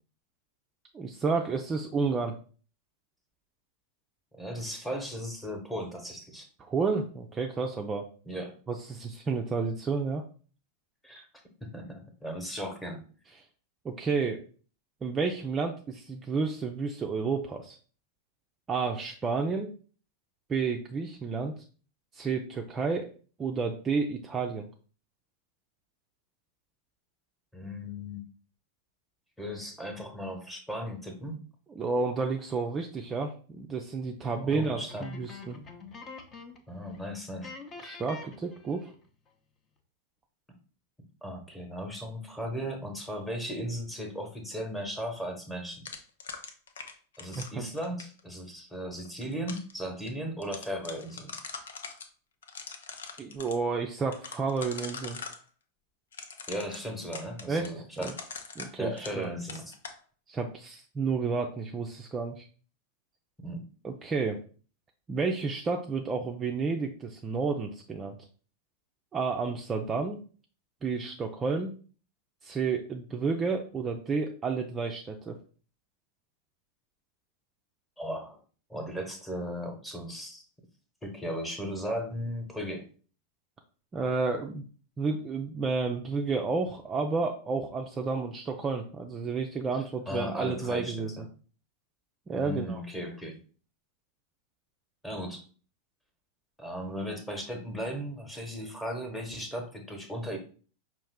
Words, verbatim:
Ich sag, es ist Ungarn. Ja, das ist falsch, das ist äh, Polen tatsächlich. Polen? Okay, krass, aber Ja. was ist das für eine Tradition, ja? Ja, wüsste ich auch gerne. Okay. In welchem Land ist die größte Wüste Europas? A. Spanien, B. Griechenland, C. Türkei oder D. Italien? Hm, Ich würde es einfach mal auf Spanien tippen. Oh, und da liegst du auch richtig, ja? Das sind die Oh, stark. Tabenas-Wüsten. Ah, nice, nice. Stark getippt, gut. Ah, okay, da habe ich noch eine Frage. Und zwar, welche Insel zählt offiziell mehr Schafe als Menschen? Das ist Island, ist es äh, Sizilien, Sardinien oder Färöerinseln? Oh, ich sag Färöerinseln. Ja, das stimmt sogar, ne? Hast du Echt? geschafft. Okay, Ja, stark. Färöerinseln. Ich hab's nur geraten, ich wusste es gar nicht. Hm. Okay. Welche Stadt wird auch Venedig des Nordens genannt? A. Amsterdam, B. Stockholm, C. Brügge oder D. alle drei Städte? Oh, oh, die letzte Option ist tricky, aber ich würde sagen Brügge. Äh, Brügge, äh, Brügge auch, aber auch Amsterdam und Stockholm. Also die richtige Antwort wären Ah, alle alle drei drei Städte. gewesen. Ja, Hm, genau. okay, okay. Na gut. Ähm, wenn wir jetzt bei Städten bleiben, dann stelle ich dir die Frage, welche Stadt wird durch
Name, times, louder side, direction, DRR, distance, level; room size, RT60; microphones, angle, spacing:
voice 1, 0.9-2.3 6.7-8.0 8.7-10.2 13.8-14.4 15.0-17.8 18.7-19.7 20.5-21.5 22.1-23.1 23.4-24.7 31.8-35.6 37.8-38.9 47.4-47.5 53.2-55.2 57.5-58.1 58.6-59.3 60.3-62.5 63.8-64.4 65.1-68.2 69.1-70.2 70.8-71.7 72.4-75.4 83.9-84.6 85.0-91.1 92.3-92.8, right 4 dB, 20° right, 3 dB, 0.4 m, -31 dB
voice 2, 4.3-6.5 8.2-8.5 11.0-11.3 11.6-13.0 27.5-28.2 29.4-31.4 34.4-35.1 36.7-37.5 41.2-45.8 47.2-51.3 56.5-58.2 58.8-59.7 63.4-63.6 78.0-78.4 78.7-80.4 81.0-82.9 89.7-89.8 90.1-91.2 92.3-93.4 95.0-95.4 96.6-100.4, equal, 5° left, 3 dB, 1.1 m, -36 dB
sound 1, 34.5-36.7 36.9-37.1 37.4-39.1, left 4 dB, 30° left, 0.7 m, -46 dB
sound 2, 45.9-48.2 49.0-49.7 50.1-50.2 50.4-52.1 52.4-53.6 54.1-55.4 56.1-59.2 59.5-60.0, left 5 dB, 65° left, 0.6 m, -42 dB
5.3 x 2.5 x 3.5 m, 0.40 s
figure-of-eight pair, 90°, 0 cm